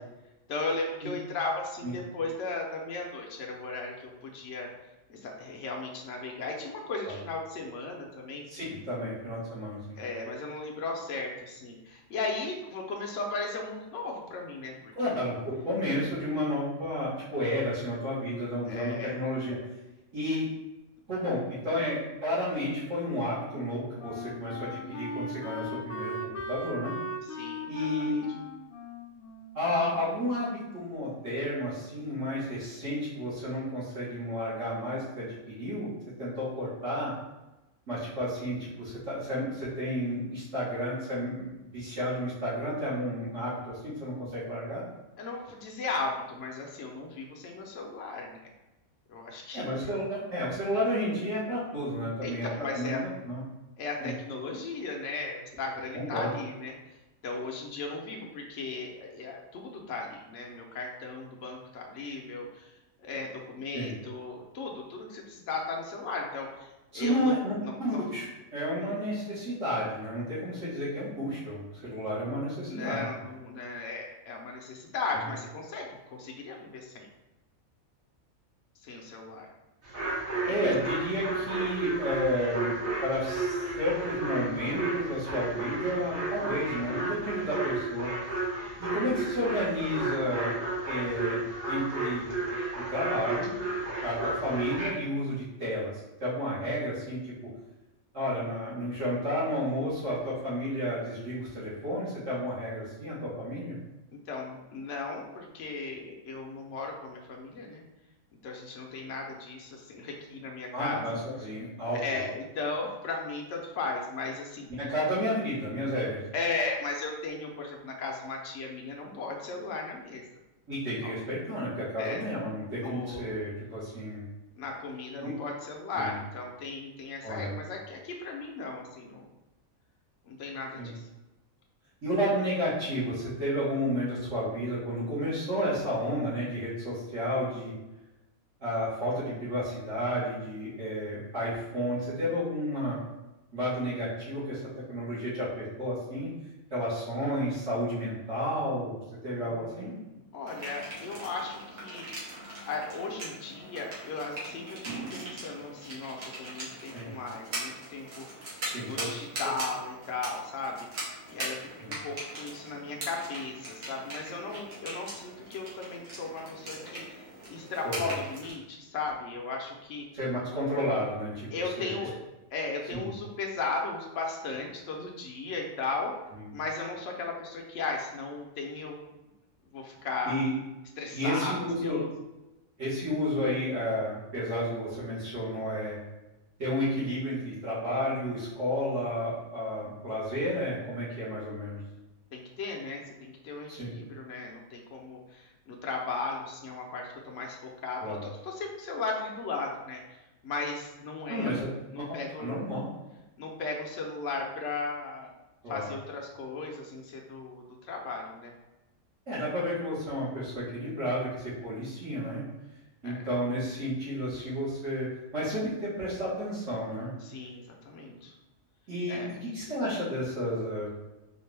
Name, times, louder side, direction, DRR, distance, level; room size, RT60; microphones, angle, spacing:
voice 1, 0.5-4.7 5.1-8.4 10.0-15.2 18.7-19.2 21.8-22.0 27.2-27.7 28.0-28.2 45.2-48.5 49.1-49.7 52.2-53.0 53.8-56.7 57.2-62.7 63.0-67.4 67.6-68.0 68.8-69.0 72.7-77.0 78.8-79.5 80.4-80.7 104.1-107.8 108.4-111.2 112.0-114.7 116.3-120.2 121.0-121.1 122.0-122.3 122.8-123.2 124.6-129.3 130.2-131.0 149.3-149.9 150.3-152.1 152.7-158.5 158.9-160.8 161.3-170.1 171.5-172.2 172.5-176.1 176.5-179.0 179.7-180.3 181.0-181.5 181.8-182.1 192.3-201.6 201.9-202.6 203.4-205.4 205.7-208.5 213.0-213.3 217.2-218.3 219.1-219.3, left 3 dB, 65° left, 0 dB, 0.9 m, -36 dB
voice 2, 8.5-10.0 15.0-15.4 15.7-19.6 20.1-20.5 21.1-26.9 27.7-28.3 29.6-35.9 36.2-37.1 37.9-44.8 49.5-52.5 52.7-53.4 54.0-54.1 55.9-56.3 63.7-63.9 66.9-73.0 75.1-75.3 80.5-88.1 88.8-90.6 90.9-91.4 91.7-92.3 92.8-93.5 94.0-95.9 96.2-97.2 98.1-103.8 110.7-112.2 114.8-116.2 120.7-124.2 125.2-125.3 125.9-126.1 127.2-127.6 130.8-130.9 132.0-137.7 138.6-143.0 143.5-144.6 144.9-146.3 146.7-149.0 149.2-150.0 156.9-157.1 158.6-159.2 161.8-161.9 167.8-168.2 170.1-171.5 171.8-171.9 172.9-173.1 176.3-176.4 180.2-180.5 181.1-182.0 182.8-186.0 186.6-191.8 193.7-193.9 198.0-198.2 201.3-201.7 202.4-202.9 205.6-205.9 209.3-212.4 213.0-215.1 215.3-217.1 218.9-220.9, equal, 60° right, -10 dB, 1.7 m, -31 dB
Wind instrument woodwind instrument, 23.4-30.3, left 1 dB, 80° left, 1.2 m, -39 dB
sound 1, 79.8-94.9, right 2 dB, 45° right, 1.2 m, -32 dB
sound 2, 150.5-168.5, right 1 dB, 80° right, 1.6 m, -41 dB
4.3 x 2.5 x 3.3 m, 1.0 s
omnidirectional pair, 1.4 m